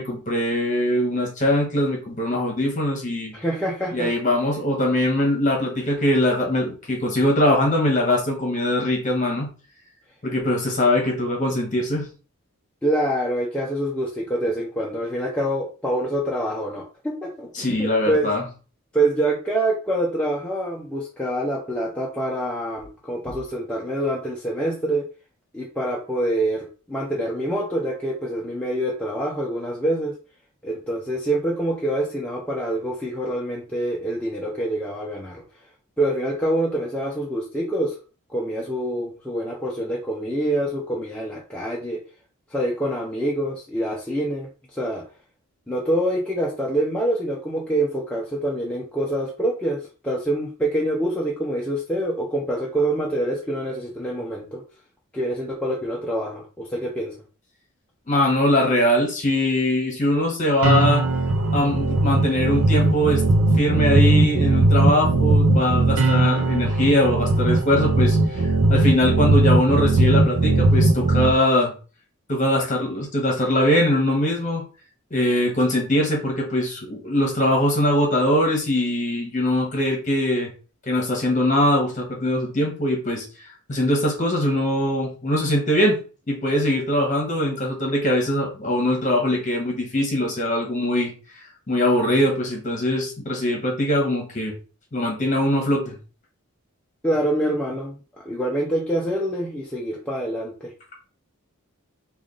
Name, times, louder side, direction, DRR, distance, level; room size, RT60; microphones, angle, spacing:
voice 1, 0.0-3.3 3.9-9.5 10.2-12.1 17.5-18.4 58.1-61.1 61.5-63.3 63.6-68.4 68.7-71.7 72.3-74.6 75.1-80.5 80.9-83.2 83.7-86.0 86.3-91.1 91.7-94.5 94.9-95.9, left 1 dB, 35° left, 0 dB, 1.2 m, -22 dB
voice 2, 3.3-4.1 12.8-17.5 17.8-18.3 18.9-25.0 25.5-30.1 30.6-35.4 36.0-37.9 38.3-42.0 42.5-45.0 45.7-54.6 55.1-57.1 97.0-97.9 98.2-100.7, right 1 dB, 5° left, -4 dB, 0.5 m, -26 dB
sound 1, 60.6-71.3, right 2 dB, 80° right, 0.5 m, -19 dB
3.4 x 2.4 x 3.8 m, 0.35 s
head